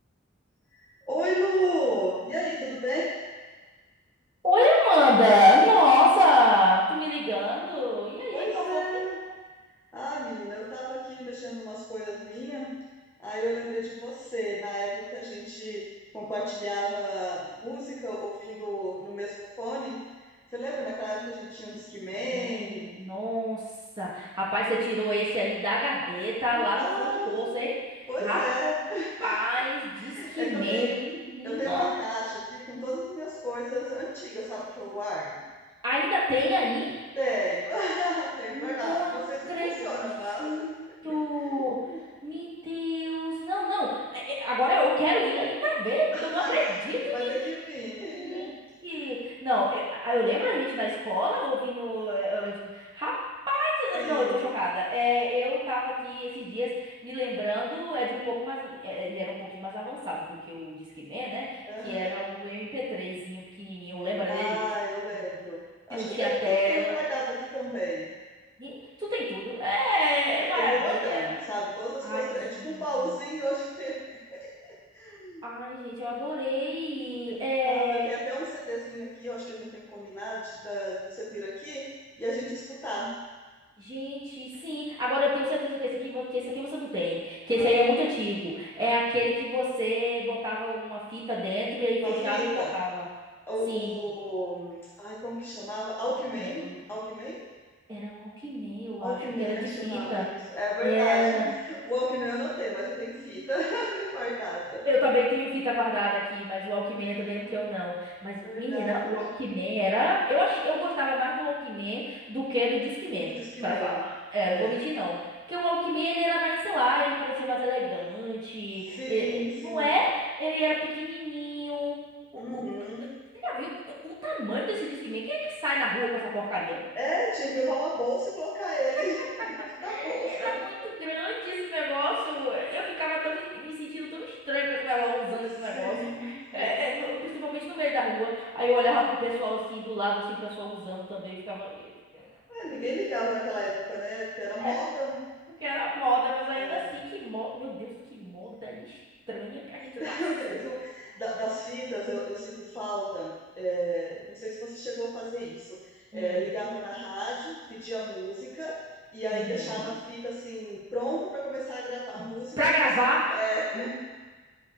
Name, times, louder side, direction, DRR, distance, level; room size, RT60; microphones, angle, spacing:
voice 1, 0.8-3.1 8.3-9.2 9.9-12.7 13.2-15.8 16.1-20.0 20.5-22.9 26.6-27.5 28.1-29.4 29.9-31.0 31.4-35.4 37.2-40.7 41.1-42.0 46.1-48.5 53.9-54.5 61.7-62.1 64.3-65.6 65.9-68.1 70.4-75.5 77.3-81.8 82.2-83.1 87.5-87.7 92.0-92.7 93.5-97.5 99.0-104.8 107.0-107.6 108.4-109.1 113.3-114.0 114.4-114.7 119.0-119.9 122.4-123.1 127.0-130.9 132.7-132.8 133.2-133.4 135.7-136.7 142.5-145.2 146.6-146.9 148.2-148.3 150.0-158.7 159.1-162.9 163.3-163.9, equal, 10° left, -7 dB, 1.7 m, -33 dB
voice 2, 4.4-8.8 22.3-23.6 24.0-28.5 29.2-31.9 35.8-36.9 38.5-39.2 39.5-39.9 40.4-40.7 41.0-41.8 42.2-47.4 48.1-48.5 48.8-53.2 53.5-64.6 65.1-65.2 65.9-67.0 68.6-71.3 72.0-72.8 75.4-78.1 83.8-93.1 93.7-93.9 96.4-96.8 97.9-100.3 100.8-101.5 104.9-113.3 113.6-122.0 122.3-122.6 123.4-126.8 129.8-141.9 142.1-142.2 144.6-144.8 145.6-149.0 149.3-150.1 150.5-150.7 156.1-156.4 159.3-159.9 162.1-162.3 162.6-163.4 163.7-163.9, left 1 dB, 20° right, -6 dB, 2.4 m, -28 dB
11.5 x 5.9 x 5.0 m, 1.3 s
head